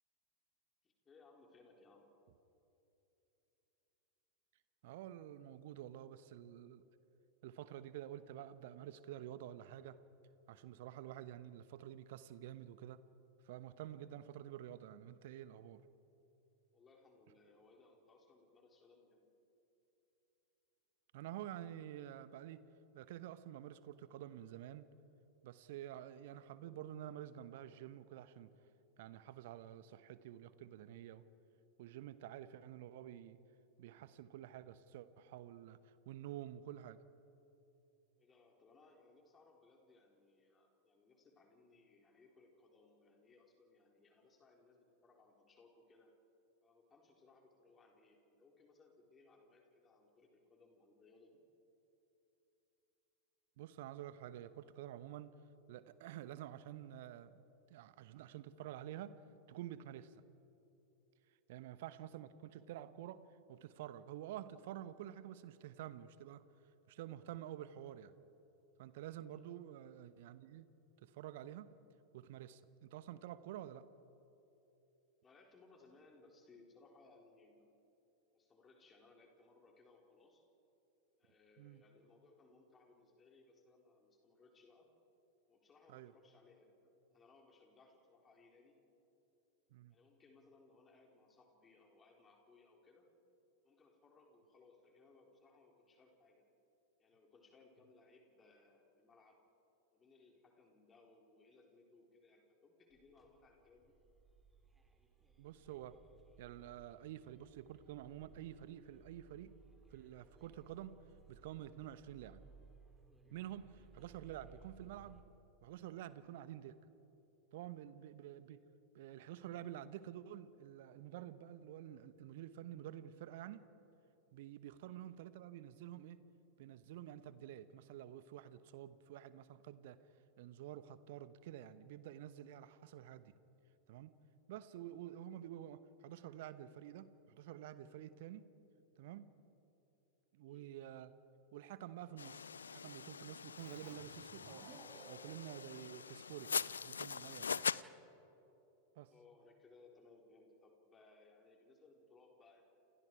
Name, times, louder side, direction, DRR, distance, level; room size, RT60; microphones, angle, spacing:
voice 1, 0.8-2.1 16.7-19.3 38.2-46.1 46.6-51.4 69.3-69.5 75.2-77.7 78.3-80.5 81.2-84.9 85.5-88.8 89.9-93.1 93.6-96.4 97.0-99.5 99.9-103.9 118.0-118.2 124.8-125.0 140.5-140.7 149.1-152.6, left 3 dB, 20° left, 1 dB, 4.3 m, -66 dB
voice 2, 4.8-6.8 7.4-10.0 10.5-13.0 13.4-15.8 21.1-22.6 22.9-24.9 25.4-28.5 29.0-31.2 31.8-33.4 33.8-37.0 53.6-55.3 55.7-57.4 57.7-59.2 59.5-60.1 61.5-63.2 63.5-66.4 66.9-68.1 68.8-70.7 71.0-71.7 72.1-73.9 81.6-81.8 85.9-86.1 89.7-89.9 105.4-106.0 106.4-109.5 109.9-111.0 111.3-112.4 113.3-115.3 115.6-116.8 117.5-118.6 118.9-123.6 124.3-126.2 126.6-130.0 130.4-133.3 133.9-134.1 134.5-138.4 139.0-139.3 140.3-141.1 141.5-144.7 145.1-147.7 148.9-149.1, right 12 dB, 55° right, 14 dB, 1.1 m, -49 dB
sound 1, 102.9-115.2, right 4 dB, 10° right, 2.4 m, -64 dB
sound 2, 142.2-147.8, left 6 dB, 70° left, 0.4 m, -42 dB
Keyboard (musical), 143.6-147.0, right 6 dB, 30° right, 1.6 m, -60 dB
29.0 x 28.0 x 4.8 m, 2.9 s
figure-of-eight pair, 90°, 0 cm